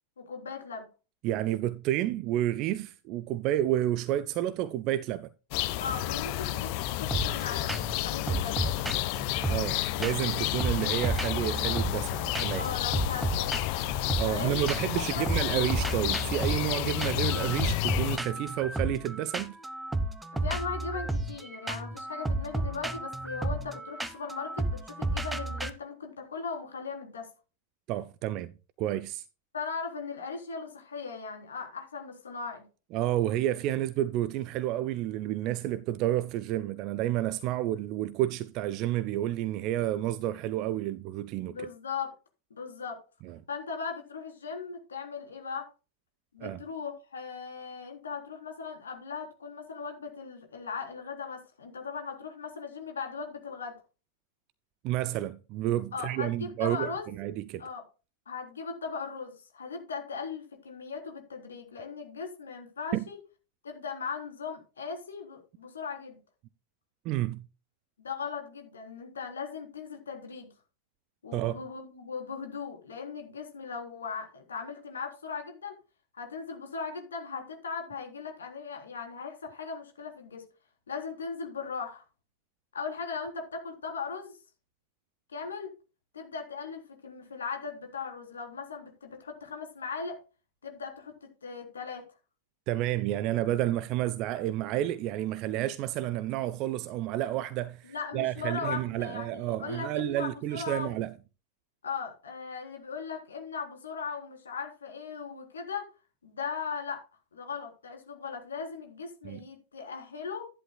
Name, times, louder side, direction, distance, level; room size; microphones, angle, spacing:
voice 1, 0.2-0.9 5.8-8.6 12.6-13.5 14.2-15.3 20.3-27.3 29.5-32.6 41.5-42.1 42.5-43.0 43.5-45.7 46.3-53.8 55.9-57.1 57.6-57.8 58.3-63.2 63.6-66.2 68.0-70.5 71.2-75.8 76.1-80.4 80.9-82.0 82.7-84.4 85.3-85.7 86.1-90.2 90.6-92.1 97.8-100.9 101.8-105.9 106.2-107.0 107.3-110.5, left 5 dB, 70° left, 3.7 m, -38 dB
voice 2, 1.2-5.3 9.5-12.6 14.2-19.6 27.9-28.5 28.8-29.2 32.9-41.6 43.2-43.4 46.4-46.6 54.8-57.6 62.9-63.0 67.0-67.4 71.3-71.6 92.7-101.1 109.2-109.4, right 13 dB, 40° right, 0.6 m, -30 dB
sound 1, 5.5-18.2, left 15 dB, 45° left, 1.0 m, -31 dB
sound 2, 7.1-7.4 7.7-8.0 8.3-10.3 10.6-12.1 12.3-12.7 12.9-15.0 15.3-25.7, right 2 dB, 5° right, 1.2 m, -32 dB
13.0 x 11.0 x 2.3 m
figure-of-eight pair, 90°, 0 cm